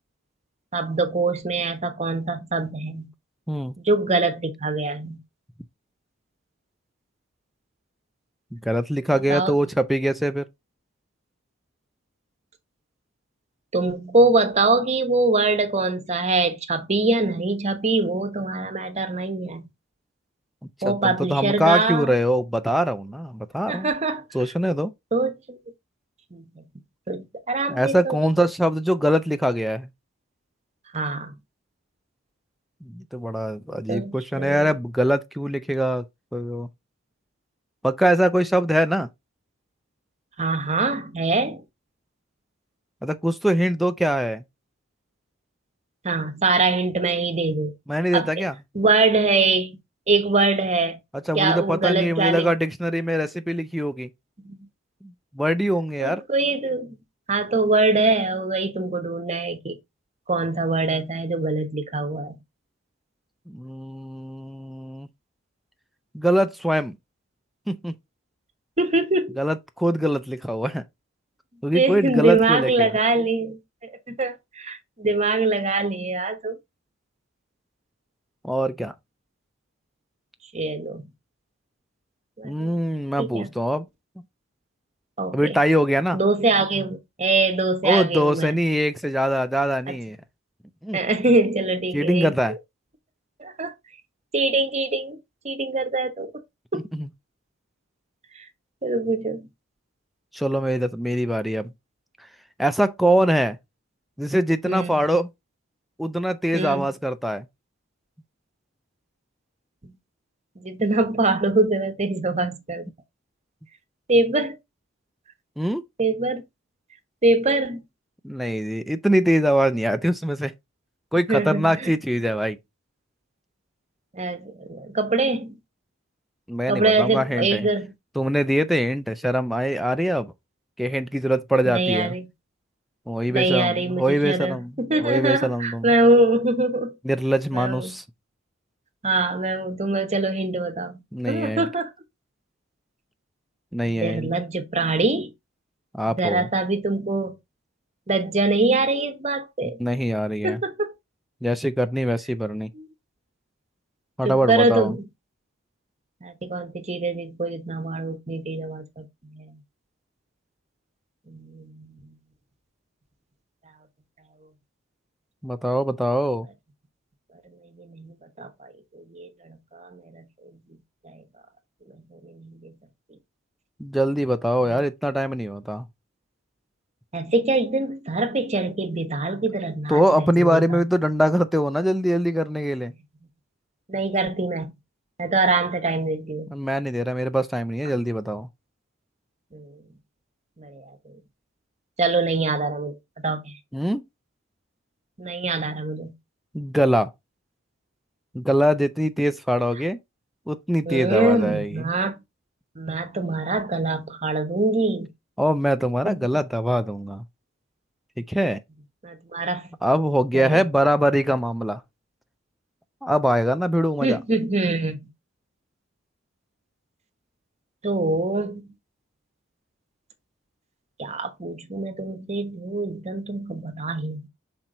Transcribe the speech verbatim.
शब्दकोश में ऐसा कौन सा शब्द है हम्म। जो गलत लिखा गया है? गलत लिखा गया तो बताओ। वो छपी कैसे फिर? तुमको बताओ कि वो वर्ड कौन सा है, छपी या नहीं छपी वो तुम्हारा मैटर नहीं है। अच्छा, वो तुम तो, तो हम पब्लिशर कहा का। क्यों रहे हो, बता रहा हूँ ना, बता रहा हूँ। सोचने दो। सोच। ठीक है, तो आराम से ऐसा कौन सा सोचो। शब्द जो गलत लिखा गया है? हाँ। ये तो बड़ा अजीब क्वेश्चन सोचो। है यार, अब गलत क्यों लिखेगा तो? पक्का ऐसा कोई शब्द है ना? हाँ हाँ है। अच्छा, कुछ तो हिंट दो, क्या है? हाँ, सारा हिंट मैं ही दे दूँ। मैं नहीं देता अब क्या? वर्ड है एक, एक वर्ड है। अच्छा, मुझे क्या तो पता नहीं गलत है, मुझे क्या लगा लिख। डिक्शनरी में रेसिपी लिखी होगी। वर्ड ही होंगे यार। तो ये तो। हाँ तो वर्ड है, वही तुमको ढूंढना है कि कौन सा वर्ड ऐसा है जो गलत लिखा हुआ है। हम्म, गलत स्वयं। गलत, खुद गलत लिखा हुआ है, क्योंकि कोई गलत क्यों दिमाग लिखेगा? लगा लिए। दिमाग लगा लिए यार तुम। और क्या? चलो। बताओ। हम्म मैं ठीक है। पूछता हूँ अब। अभी ओके। टाई हो गया ना? दो से आगे। ए, दो से ओ, आगे दो हूँ से मैं। नहीं, एक से ज्यादा, ज्यादा नहीं है। अच्छा। चलो ठीक है, चीटिंग एक करता से। है। चीटिंग चीटिंग चीटिंग करता है तो। चलो पूछो। चलो, मेरी मेरी बारी अब। ऐसा कौन है जिसे जितना हम्म। फाड़ो उतना तेज हम्म। आवाज करता है? जितना पहाड़ों उतना तेज आवाज करता है। पेपर। हम्म। पेपर। पेपर। नहीं जी, इतनी तेज आवाज नहीं आती उसमें से। कोई खतरनाक सी चीज है भाई। ऐसे- कपड़े। मैं नहीं कपड़े ऐसे। बताऊंगा, हिंट है। एक। तुमने दिए थे हिंट, शर्म आई आ रही है अब कि हिंट की जरूरत पड़ जाती नहीं आ है। रही। वही नहीं आ बेशरम, रही मुझे वही बेशरम, शर्म। वही बेशरम तुम। मैं हूँ। निर्लज मैं मानुस। हूँ। हाँ मैं हूँ, तुम्हें चलो हिंट नहीं है हिंट। बताओ। नहीं है हिंट। निर्लज्ज प्राणी। आप हो। जरा सा भी तुमको लज्जा नहीं आ रही इस बात पे? नहीं आ रही है। जैसी करनी वैसी भरनी। चुप फटाफट करो बताओ। तुम। ऐसी कौन सी चीज है जिसको जितना मारो उतनी तेज आवाज करती है? हम्म, क्या हो सकता है वो? बताओ बताओ। पर, पर मैं ये नहीं बता पाई तो ये लड़का मेरा शो जीत जाएगा, तो मैं होने नहीं दे सकती। जल्दी बताओ यार, इतना टाइम नहीं होता। ऐसे क्या एकदम सर पे चढ़ के बेताल की तरह तो नाच रहे अपनी पूरे बारे में भी काम? तो डंडा करते हो ना, जल्दी जल्दी करने के लिए। नहीं करती मैं। मैं तो आराम से टाइम देती हूँ। मैं नहीं दे रहा, मेरे पास टाइम नहीं है, जल्दी बताओ। हम्म, बढ़िया है तुम। चलो नहीं याद आ रहा मुझे, बताओ क्या है? हम्म। नहीं याद आ रहा मुझे। गला। गला जितनी तेज फाड़ोगे उतनी तेज आवाज हम्म, आएगी। हाँ। मैं तुम्हारा गला फाड़ दूंगी। और मैं तुम्हारा गला दबा दूंगा। ठीक है। मैं तुम्हारा। अब हो गया है हम्म। बराबरी का मामला। अब आएगा ना भिड़ू मजा। तो क्या पूछूं मैं तुमसे जो एकदम तुम बता ही नहीं।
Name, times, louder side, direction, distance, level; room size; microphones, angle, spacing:
voice 1, 0.7-3.1 3.8-5.2 9.3-9.5 13.7-19.7 20.8-22.1 23.7-24.2 25.1-25.6 26.3-26.7 27.1-28.2 30.9-31.3 33.9-34.7 40.4-41.6 46.0-47.7 48.1-48.3 48.7-49.8 50.1-51.0 51.3-52.5 54.4-54.7 56.0-57.0 57.3-59.8 60.3-62.4 68.8-69.4 71.7-76.5 80.5-81.1 82.4-82.8 83.2-83.5 85.2-85.6 86.1-88.6 90.9-92.6 93.4-93.7 94.3-95.2 95.4-96.3 96.7-96.8 98.8-99.5 104.7-104.9 106.5-106.9 109.8-109.9 110.6-112.9 114.1-114.5 116.0-116.4 117.2-117.8 121.3-121.9 124.1-125.6 126.7-127.9 131.7-132.3 133.3-137.0 137.5-137.9 139.0-141.9 143.8-145.3 146.2-147.4 148.1-149.8 150.4-150.9 152.8-152.9 154.2-155.0 156.2-159.1 159.3-159.6 161.3-162.1 167.7-170.3 171.0-171.2 172.0-172.7 174.6-174.8 177.1-180.8 183.9-184.7 185.2-186.5 189.5-189.7 190.6-190.9 192.0-193.5 195.2-196.1 200.9-202.2 202.8-205.1 206.1-206.3 209.0-209.7 210.3-210.6 214.0-215.1 217.8-218.6 221.0-224.3, right 3 dB, 30° right, 1.0 m, -23 dB
voice 2, 8.5-10.5 20.8-23.9 24.3-24.9 27.7-29.9 32.8-36.0 36.3-36.7 37.8-39.1 43.0-44.4 47.9-48.5 51.1-54.1 55.0-56.2 63.5-65.1 66.1-67.0 67.7-67.9 69.4-70.8 71.6-72.9 78.4-78.9 82.4-83.9 85.3-86.2 87.8-90.2 90.8-91.0 91.9-92.6 96.7-97.1 100.3-101.7 102.6-103.6 104.2-105.3 106.0-107.5 115.6-115.8 118.2-120.5 121.1-122.6 126.5-127.7 128.2-130.3 130.8-132.2 133.1-134.7 135.0-135.9 137.0-138.0 141.1-141.7 143.7-144.3 145.9-146.5 149.6-150.6 151.4-152.7 154.2-154.9 165.4-166.5 173.8-175.8 179.9-182.9 186.5-188.5 193.7-194.0 196.5-197.1 198.3-200.0 200.5-201.9 205.4-207.2 208.2-208.6 209.8-211.8 213.0-214.2, equal, ahead, 0.5 m, -23 dB
5.8 x 4.4 x 3.7 m
head